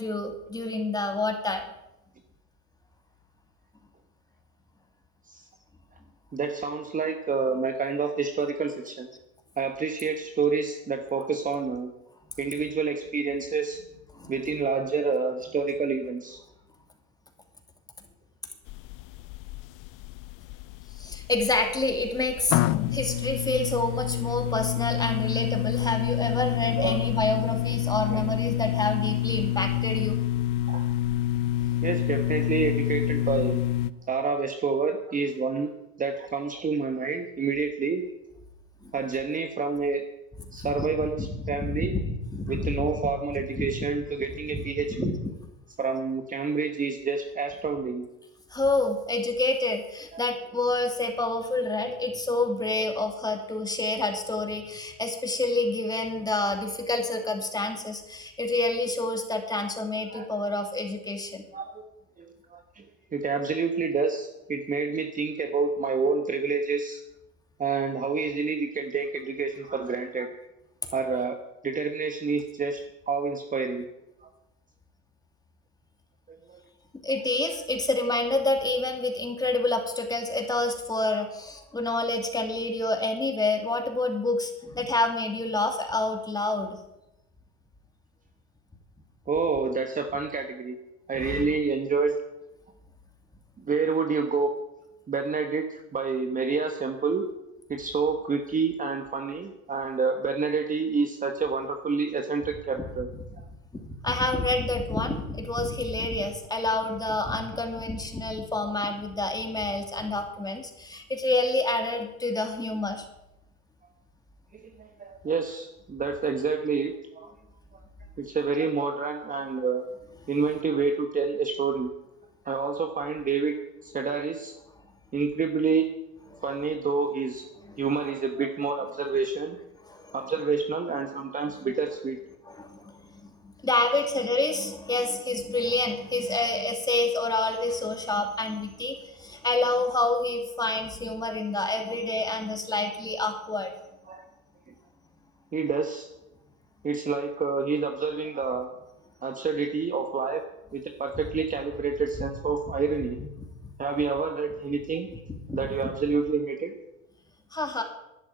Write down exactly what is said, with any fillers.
du- during the wartime. That sounds like uh, my kind of historical fiction. I appreciate stories that focus on uh, individual experiences within larger uh, historical events. Exactly, it makes history feel so much more personal and relatable. Have you ever read any biographies or memories that have deeply impacted you? Yes, definitely Educated by Tara Westover is one that comes to my mind immediately. Her journey from a survivalist family with no formal education to getting a PhD from Cambridge is just astounding. Oh, educated. That was a powerful read. It's so brave of her to share her story, especially given the difficult circumstances. It really shows the transformative power of education. It absolutely does. It made me think about my own privileges and how easily we can take education for granted. Her uh, determination is just awe inspiring. It is. It's a reminder that even with incredible obstacles, a thirst for knowledge can lead you anywhere. What about books that have made you laugh out loud? Oh, that's a fun category. I really enjoyed Where Would You Go? Bernadette by Maria Semple. It's so quirky and funny, and uh, Bernadette is such a wonderfully eccentric character. I have read that one. It was hilarious. I loved the unconventional format with the emails and documents. It really added to the humor. Yes, that's exactly it. It's a very modern and uh, inventive way to tell a story. I also find David Sedaris incredibly funny, though his humor is a bit more observation, observational and sometimes bittersweet. David Sedaris, yes, he's brilliant. His uh, essays are always so sharp and witty. I love how he finds humor in the everyday and the slightly awkward. He does. It's like uh, he's observing the absurdity of life with a perfectly calibrated sense of irony. Have you ever read anything that you absolutely hated? Haha.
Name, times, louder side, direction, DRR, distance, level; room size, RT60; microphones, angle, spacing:
voice 1, 0.0-1.7 12.5-12.6 14.1-14.6 21.0-22.6 22.9-30.2 38.8-38.9 40.5-43.8 44.5-45.3 48.5-61.4 77.0-86.8 91.1-91.5 102.8-103.4 103.7-113.1 126.2-126.7 127.6-127.9 129.9-130.4 130.9-131.0 131.6-131.9 132.4-143.7 151.1-151.4 152.2-152.3 153.2-153.7 155.3-155.9 157.5-157.8, left 2 dB, 10° left, 4 dB, 2.7 m, -28 dB
voice 2, 6.3-9.1 9.6-11.9 12.4-13.8 14.3-16.4 26.8-27.1 28.1-28.2 30.7-30.8 31.8-33.6 34.1-35.7 36.0-38.0 38.9-40.0 40.5-41.9 42.5-45.1 45.8-48.1 50.1-50.2 60.1-60.3 61.5-61.8 62.2-62.8 63.1-67.0 67.6-70.3 70.9-72.8 73.1-73.9 74.2-74.3 76.3-76.6 89.3-90.8 91.1-92.2 93.6-94.5 95.1-97.2 97.7-103.1 103.4-103.5 114.5-117.3 118.2-119.9 120.3-121.9 122.4-124.5 125.1-125.9 126.4-127.4 127.8-129.6 130.1-132.2 144.1-144.3 145.5-146.0 146.8-148.7 149.2-150.4 150.7-153.2 153.8-155.1 155.5-156.7, right 4 dB, 20° right, 6 dB, 1.3 m, -28 dB
sound 1, 18.7-33.9, left 13 dB, 55° left, 0.8 m, -28 dB
12.0 x 10.5 x 9.0 m, 0.92 s
supercardioid pair, 105°, 38 cm